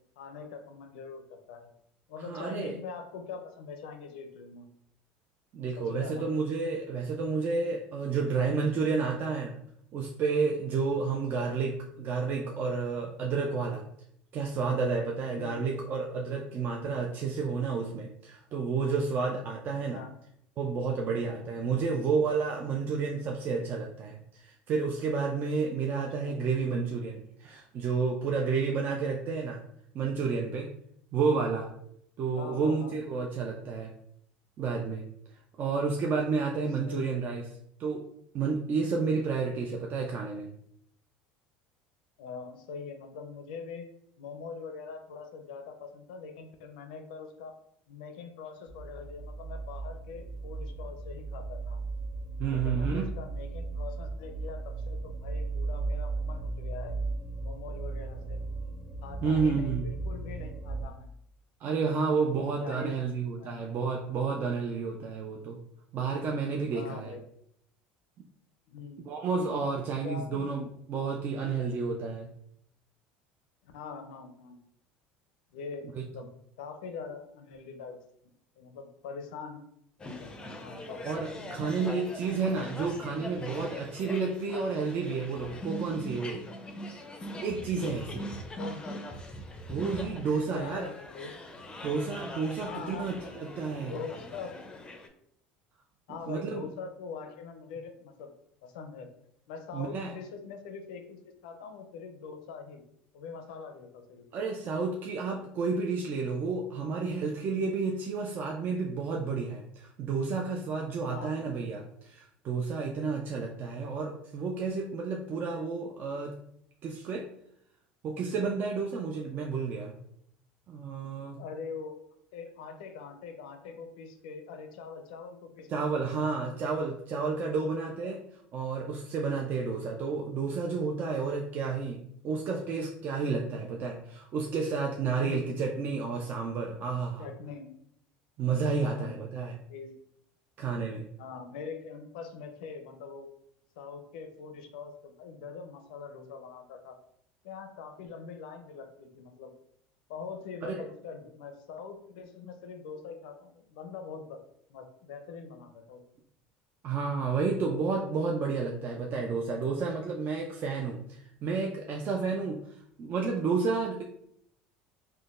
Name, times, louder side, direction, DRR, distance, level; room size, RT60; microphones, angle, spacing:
voice 1, 0.2-1.7 2.1-4.7 5.8-6.3 11.1-11.5 15.3-15.7 19.9-20.1 21.8-22.0 26.2-26.3 32.4-33.0 36.9-37.1 39.3-39.4 42.2-43.9 44.2-47.5 47.9-51.8 52.4-56.9 57.4-58.5 59.0-61.1 61.6-61.9 62.6-62.9 63.4-63.6 66.7-67.3 68.7-69.1 69.6-69.8 70.0-70.6 73.6-74.6 75.5-75.9 76.1-76.3 76.6-78.0 78.6-79.6 80.2-81.0 81.8-81.9 88.6-89.0 90.5-91.3 92.6-93.3 93.7-94.5 96.1-98.3 98.6-99.1 99.5-102.8 103.1-104.3 111.0-111.3 121.4-121.9 122.3-126.3 128.0-128.2 135.1-135.8 137.2-137.7 138.7-139.2 139.7-140.0 141.2-143.3 143.8-146.9 147.4-149.5 150.1-154.4 154.7-156.0, left 5 dB, 85° left, 6 dB, 0.5 m, -43 dB
voice 2, 2.3-2.8 5.5-9.6 9.9-13.8 14.3-20.0 20.6-29.6 29.9-30.7 31.1-31.7 32.2-33.9 34.6-35.0 35.6-37.4 37.8-38.0 38.3-40.5 52.4-53.1 59.2-59.9 61.6-65.6 65.9-67.1 69.0-72.3 76.0-76.1 81.0-86.4 87.4-88.2 89.7-90.9 91.8-93.9 96.3-96.7 99.7-100.1 104.3-116.3 116.8-117.3 118.0-119.9 120.7-121.4 125.7-128.2 128.5-137.3 138.4-139.5 140.6-141.1 150.6-150.9 156.8-162.6 163.0-164.0, right 4 dB, 45° right, 1 dB, 0.4 m, -31 dB
sound 1, 48.7-60.9, right 3 dB, 10° right, 0.7 m, -36 dB
sound 2, 80.0-95.1, left 1 dB, 20° left, 0.5 m, -42 dB
3.7 x 2.1 x 2.4 m, 0.71 s
supercardioid pair, 100°, 5 cm